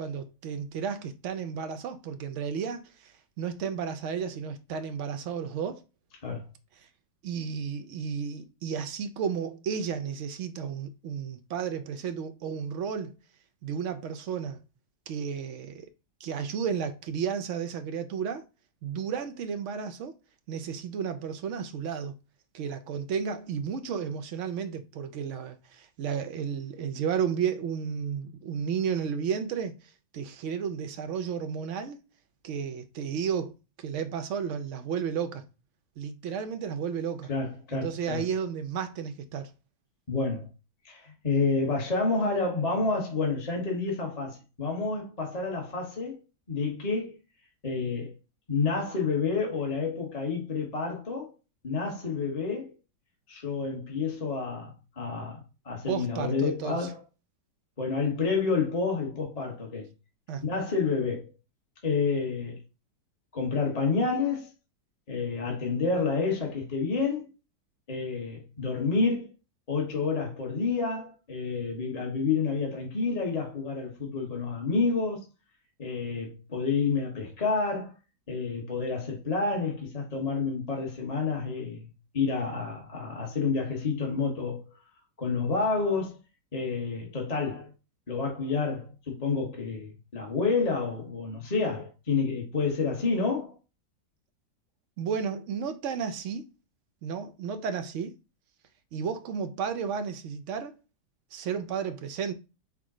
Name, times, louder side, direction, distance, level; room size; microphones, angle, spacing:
voice 1, 0.0-5.8 6.8-6.9 7.2-13.1 13.6-14.6 15.1-15.9 16.2-18.4 18.8-20.1 20.5-22.1 22.5-29.7 30.1-32.0 32.4-33.5 33.8-35.5 36.0-37.3 37.7-39.5 55.9-56.9 60.3-60.4 95.0-96.4 97.0-98.2 98.9-100.7 101.3-102.3, right 7 dB, 80° right, 0.6 m, -33 dB
voice 2, 37.3-38.2 40.1-40.5 40.8-46.2 46.5-47.1 47.6-48.1 48.5-51.3 51.6-52.7 53.3-57.0 57.8-59.9 60.4-61.3 61.8-62.6 63.3-64.5 65.1-67.3 67.9-69.3 69.7-75.2 75.8-77.9 78.3-81.8 82.1-84.6 85.2-86.2 86.5-87.7 88.1-93.6, left 4 dB, 30° left, 0.9 m, -29 dB
4.7 x 2.2 x 4.8 m
omnidirectional pair, 1.8 m